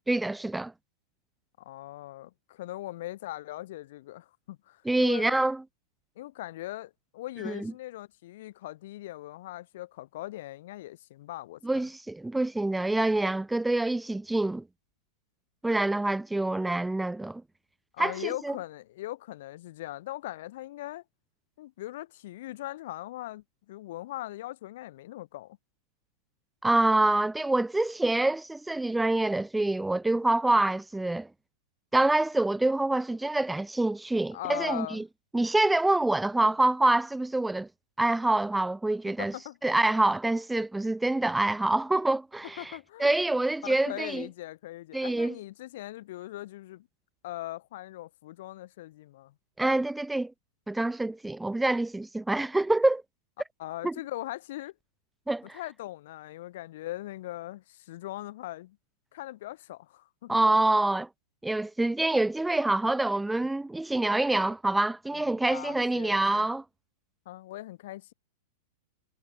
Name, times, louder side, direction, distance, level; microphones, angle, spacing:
voice 1, 0.1-0.7 4.9-5.6 7.4-7.7 11.6-14.6 15.6-17.4 18.0-18.5 26.6-31.3 31.9-35.0 35.3-37.7 38.0-39.3 39.6-44.3 44.9-45.3 49.6-50.3 50.7-53.0 53.8-53.9 55.3-55.6 60.3-61.1 61.4-66.6, right 2 dB, 5° right, 0.4 m, -26 dB
voice 2, 1.6-5.3 6.2-11.6 17.9-21.0 21.6-25.6 34.3-35.0 39.0-39.8 42.6-43.1 43.6-46.9 47.2-49.3 53.6-54.7 55.5-58.8 59.1-60.3 65.1-66.5 67.2-68.1, left 15 dB, 65° left, 1.3 m, -40 dB
hypercardioid pair, 130°, 0 cm